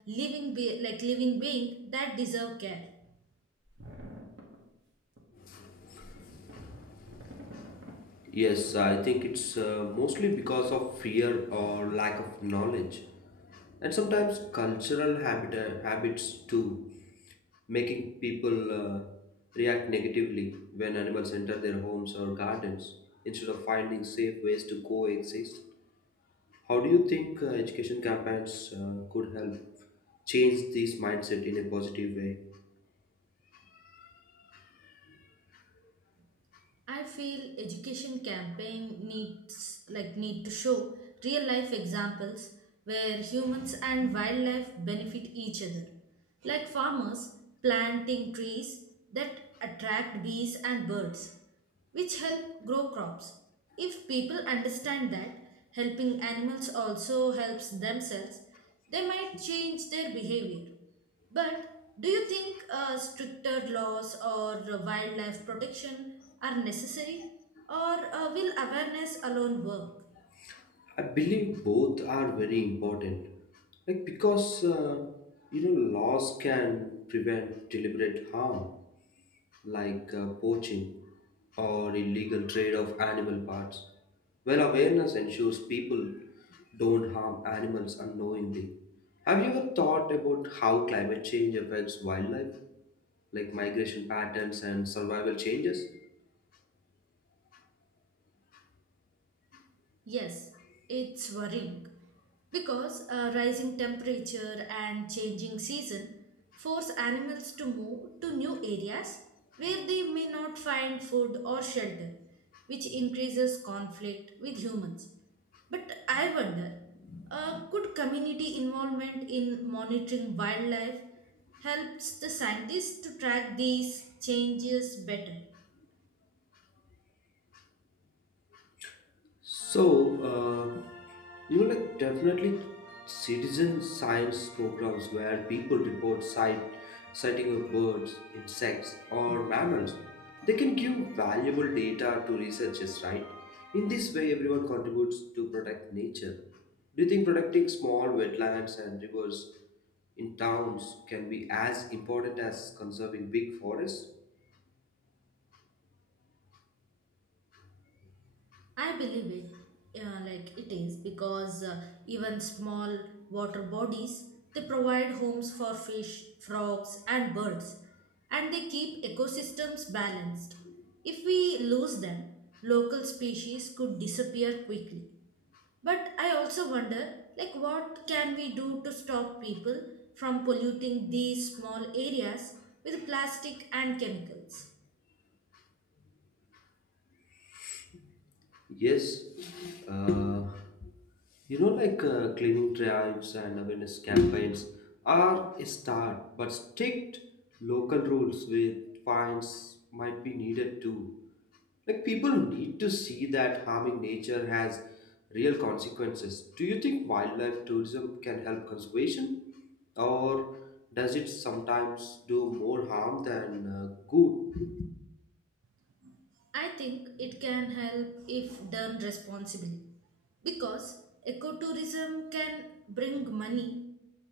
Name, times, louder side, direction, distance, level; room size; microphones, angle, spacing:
voice 1, 0.1-2.9 36.9-40.9 41.2-42.5 42.9-45.9 46.4-47.3 47.6-48.8 49.1-49.3 49.6-51.3 51.9-53.3 53.8-55.3 55.7-58.4 58.9-60.7 61.3-61.6 62.0-66.1 66.4-67.2 67.7-69.9 100.1-100.5 100.9-101.9 102.5-106.1 106.6-109.2 109.6-112.1 112.7-115.0 115.7-116.7 117.3-121.0 121.6-125.4 158.8-159.5 159.9-163.0 163.3-164.2 164.5-167.7 168.3-170.5 171.0-172.3 172.6-175.1 175.8-177.1 177.4-179.8 180.2-182.5 182.8-184.6 216.0-216.1 216.5-219.8 220.4-220.9 221.2-223.9, right 5 dB, 75° right, 0.4 m, -33 dB
sound 1, 3.7-4.6 5.2-5.3 5.7-5.8 6.0-7.9 8.7-9.3 9.9-10.0 10.5-11.0, equal, 60° right, 1.2 m, -48 dB
voice 2, 5.4-13.1 13.4-16.9 17.7-19.1 19.5-22.9 23.2-25.6 26.7-29.6 30.3-32.4 33.9-34.1 35.1-35.2 58.2-58.3 58.9-59.1 67.6-67.7 70.4-70.6 70.9-73.2 73.9-75.1 75.5-78.7 79.6-80.9 81.6-83.9 84.5-86.2 86.7-88.7 89.2-92.5 93.3-95.9 109.6-109.8 117.1-117.6 128.8-129.0 129.4-130.8 131.5-132.7 133.1-140.0 140.4-143.3 143.7-146.4 147.0-149.5 150.2-154.0 170.6-170.8 184.5-184.7 187.5-188.1 188.8-190.9 191.5-194.7 195.0-197.1 197.6-201.1 201.9-204.9 205.3-209.3 210.0-210.6 210.9-214.7, left 4 dB, 45° left, 0.4 m, -30 dB
sound 2, 129.6-144.0, equal, 5° right, 1.7 m, -50 dB
7.3 x 5.4 x 3.0 m
head